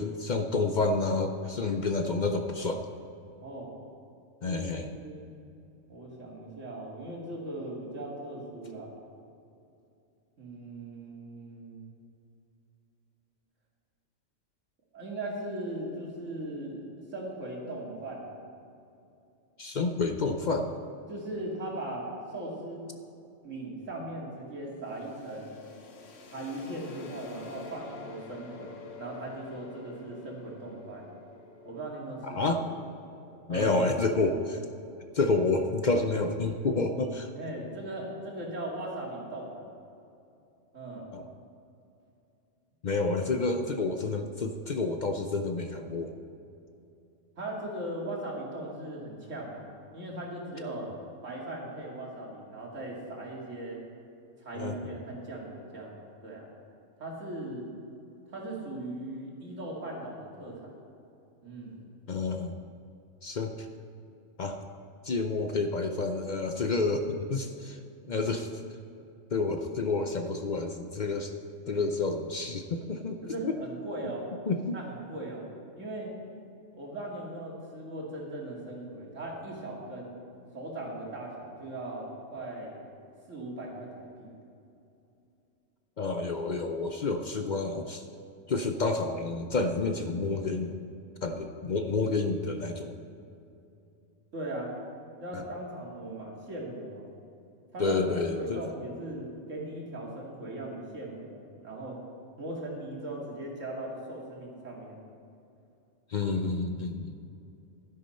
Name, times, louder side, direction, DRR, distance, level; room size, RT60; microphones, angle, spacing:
voice 1, 0.0-2.8 4.4-4.9 19.6-20.7 32.2-32.6 33.5-34.6 35.1-37.3 41.1-41.2 42.8-46.1 54.5-54.7 62.1-62.6 63.2-63.7 64.4-64.6 65.0-67.8 68.1-68.5 69.3-71.3 71.7-73.6 74.5-74.8 86.0-88.0 88.5-90.8 91.2-92.9 95.3-95.4 97.8-98.6 106.1-107.1, left 3 dB, 50° left, 5 dB, 0.6 m, -29 dB
voice 2, 3.4-3.7 4.4-5.3 5.9-8.9 10.4-11.9 14.9-16.8 17.1-18.4 21.1-22.9 23.4-25.6 26.2-31.1 31.6-32.6 33.5-33.7 37.4-39.7 40.7-41.1 47.4-49.7 49.9-50.9 51.2-53.8 54.4-56.5 57.0-57.7 58.3-60.7 61.4-61.8 71.7-71.8 73.2-74.3 74.7-75.5 75.8-76.1 76.7-80.1 80.5-82.8 83.3-84.4 94.3-94.7 95.2-97.1 97.7-98.1 98.4-102.0 102.4-105.0, right 1 dB, 90° right, -3 dB, 2.6 m, -39 dB
sound 1, 24.8-36.5, left 3 dB, 80° left, 1.5 m, -50 dB
12.0 x 10.5 x 4.3 m, 2.7 s
omnidirectional pair, 1.3 m